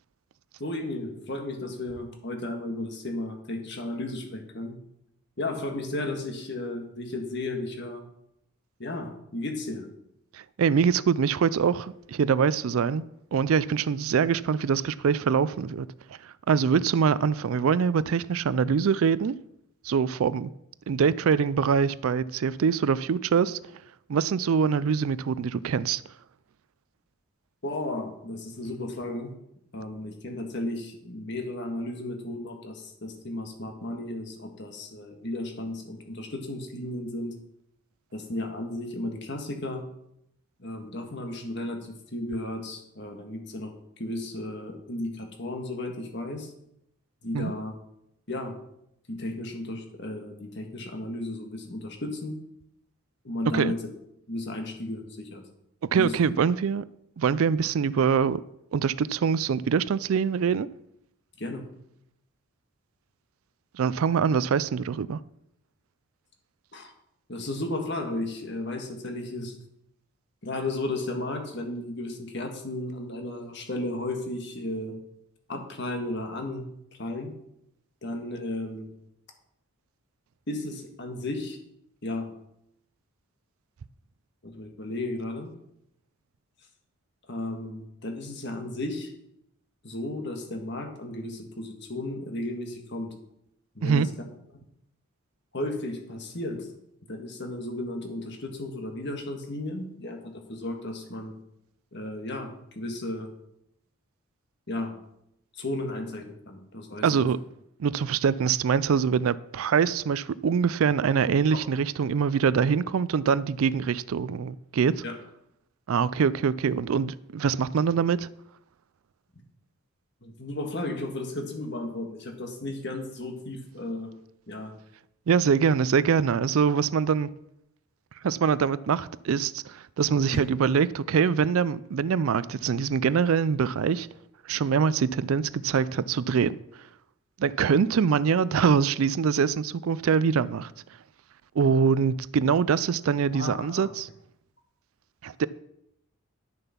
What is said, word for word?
So, Emil, freut mich, dass wir heute einmal über das Thema technische Analyse sprechen können. Ja, freut mich sehr, dass ich äh, dich jetzt sehe, dich höre. Ja, wie geht's dir? Ey, mir geht's gut. Mich freut's auch, hier dabei zu sein. Und ja, ich bin schon sehr gespannt, wie das Gespräch verlaufen wird. Also, willst du mal anfangen? Wir wollen ja über technische Analyse reden, so vom im Daytrading-Bereich bei C F Ds oder Futures. Und was sind so Analysemethoden, die du kennst? Boah, das ist eine super Frage. Ähm, ich kenne tatsächlich mehrere Analysemethoden, ob das das Thema Smart Money ist, ob das äh, Widerstands- und Unterstützungslinien sind. Das sind ja an sich immer die Klassiker. Ähm, davon habe ich schon relativ viel gehört. Äh, dann gibt es ja noch gewisse Indikatoren, soweit ich weiß, die Mhm. da ja die technische, Unterst- äh, die technische Analyse so ein bisschen unterstützen und man Okay, damit gewisse Einstiege sichert. okay, Wie ist okay. Wollen wir, wollen wir ein bisschen über Unterstützungs- und Widerstandslinien reden? gerne. Dann fang mal an. Was weißt denn du darüber? Das ist eine super Frage. Ich äh, weiß tatsächlich, ist gerade so, dass der Markt, wenn die gewissen Kerzen an einer Stelle häufig äh, abprallen oder anprallen, dann ähm, ist es an sich, ja, also ich überlege gerade, ähm, dann ist es ja an sich so, dass der Markt an gewisse Positionen regelmäßig kommt. Und wenn das Mhm. Ganze häufig passiert, dann ist da eine sogenannte Unterstützungs- oder Widerstandslinie, die einfach dafür sorgt, dass man äh, ja, gewisse ja, Zonen einzeichnen kann. Das weißt du Also, wahrscheinlich. nur zum Verständnis, du meinst also, wenn der Preis zum Beispiel ungefähr in einer ähnlichen Richtung immer wieder dahin kommt und dann die Gegenrichtung geht? Ja. Ah, okay, okay, okay. Und, und was macht man dann damit? Das ist eine super Frage. Ich hoffe, das kannst du mir beantworten. Ich habe das nicht ganz so tief äh, ja, Ja, sehr gerne, sehr gerne. Also, was man dann, was man dann damit macht, ist, dass man sich halt überlegt, okay, wenn der, wenn der Markt jetzt in diesem generellen Bereich schon mehrmals die Tendenz gezeigt hat zu drehen, dann könnte man ja daraus schließen, dass er es in Zukunft ja wieder macht. Und genau das ist dann ja dieser Ah, Ansatz. Der,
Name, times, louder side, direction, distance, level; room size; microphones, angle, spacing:
voice 1, 0.6-4.8 5.4-8.0 8.8-9.9 27.6-29.3 29.7-37.3 38.1-39.8 40.6-46.5 47.2-47.7 48.3-48.6 49.1-52.4 53.2-53.9 54.3-55.5 55.9-56.2 61.4-61.7 66.7-66.9 67.3-69.5 70.4-75.0 75.5-76.7 77.0-77.4 78.0-78.9 80.5-81.6 82.0-82.3 84.4-85.5 87.3-89.1 89.8-93.2 93.7-94.1 95.5-96.7 97.1-101.4 101.9-103.3 104.7-105.0 105.5-107.3 111.5-111.6 115.0-115.2 119.3-119.4 120.2-124.1 124.5-124.8 130.3-130.4 143.3-143.9, left 1 dB, 50° left, 1.7 m, -34 dB
voice 2, 10.3-13.0 13.3-19.4 19.8-20.5 20.9-23.6 24.1-26.0 47.3-47.5 53.5-53.7 55.8-56.8 57.2-58.4 58.7-60.7 63.7-65.2 93.8-94.1 107.0-107.4 107.8-115.0 115.9-118.3 125.3-127.3 128.2-134.1 134.5-136.6 137.4-140.7 141.6-144.1 145.2-145.5, right 6 dB, 75° right, 0.4 m, -24 dB
11.0 x 6.7 x 5.8 m
head